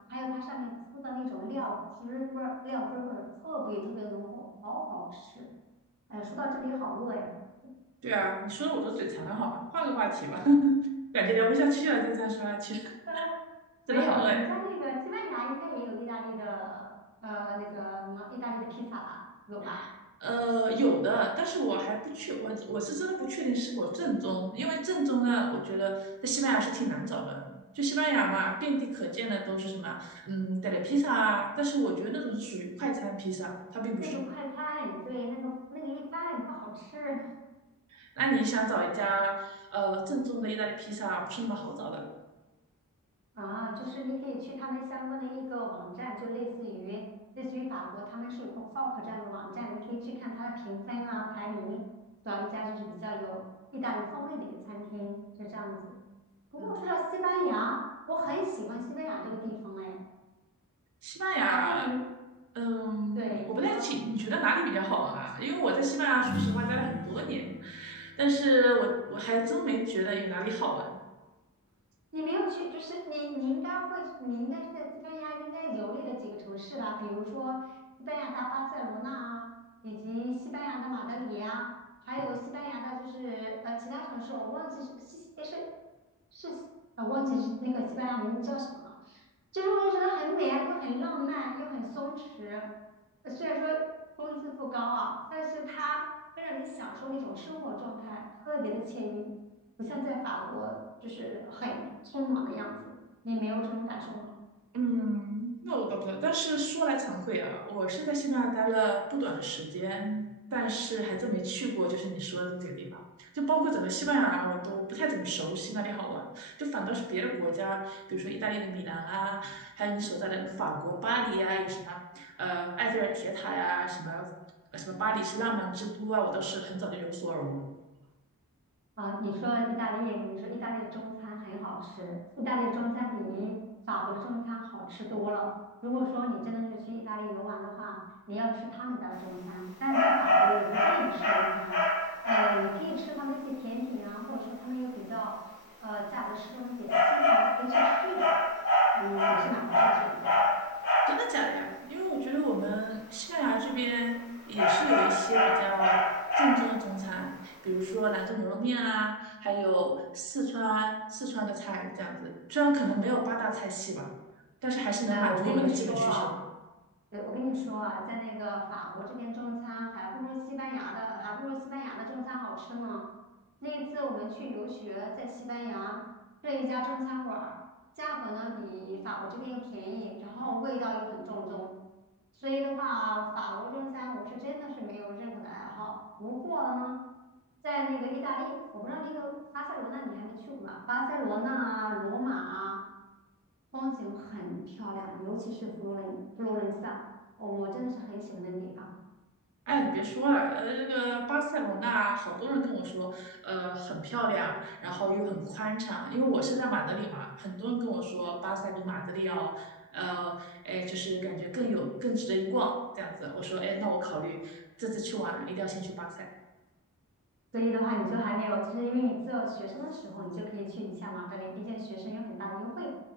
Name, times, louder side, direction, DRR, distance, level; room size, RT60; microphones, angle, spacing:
voice 1, 0.1-5.5 6.1-7.3 13.1-13.4 13.9-16.9 17.2-19.2 19.5-19.8 34.0-37.3 43.3-47.0 47.3-51.8 52.2-53.4 53.7-55.9 56.5-57.8 58.1-60.0 61.5-62.0 63.1-63.9 72.1-77.7 78.0-79.4 79.8-81.7 82.1-85.6 86.3-86.6 87.0-89.2 89.5-92.6 93.2-93.8 94.2-96.0 96.4-99.3 99.8-100.8 101.0-102.9 103.2-104.3 129.0-133.5 133.9-135.5 135.8-138.0 138.3-141.8 142.2-145.3 145.8-148.3 148.9-150.4 165.1-166.3 167.1-173.0 173.6-176.0 176.4-177.5 178.0-181.7 182.4-187.0 187.6-192.8 193.7-197.0 197.4-198.9 217.5-222.9, equal, 45° right, -3 dB, 0.7 m, -35 dB
voice 2, 8.0-13.2 13.9-14.4 19.7-19.9 20.2-27.5 27.8-34.2 38.0-42.1 56.6-56.8 61.0-61.9 62.5-71.0 104.7-124.3 124.7-127.7 151.1-154.2 154.5-156.0 156.4-164.1 164.6-166.4 199.7-216.3, right 2 dB, 75° right, 4 dB, 0.4 m, -31 dB
sound 1, 66.2-69.9, left 2 dB, 90° left, 0.5 m, -38 dB
sound 2, 139.9-142.7 146.9-151.2 154.5-156.8, left 1 dB, 50° left, 0.7 m, -25 dB
3.5 x 2.1 x 2.6 m, 1.1 s
head